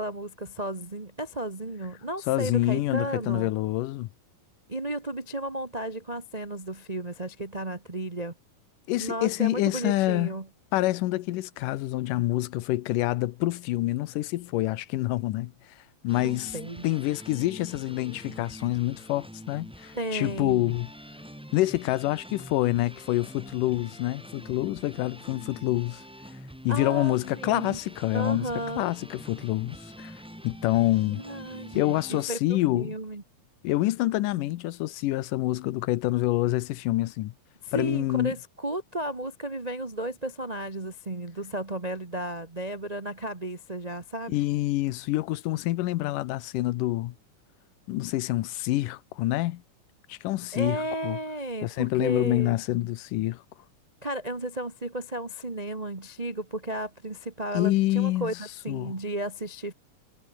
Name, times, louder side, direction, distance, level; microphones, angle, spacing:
voice 1, 0.0-3.5 4.7-8.3 9.0-10.5 16.2-16.8 19.9-20.7 26.7-27.8 28.1-28.9 31.1-33.2 37.6-44.3 50.5-52.6 54.0-59.7, right 1 dB, 75° right, 0.3 m, -34 dB
voice 2, 2.3-4.1 8.9-10.3 10.7-15.5 16.0-16.6 16.8-20.9 21.5-26.0 26.6-28.5 28.8-30.1 30.4-31.2 31.8-33.0 33.6-37.3 37.7-38.3 44.3-47.1 47.9-49.6 50.1-51.2 51.6-53.4 57.5-58.4 58.7-58.9, left 17 dB, 85° left, 2.4 m, -27 dB
sound 1, 16.1-32.3, equal, ahead, 3.4 m, -45 dB
omnidirectional pair, 3.7 m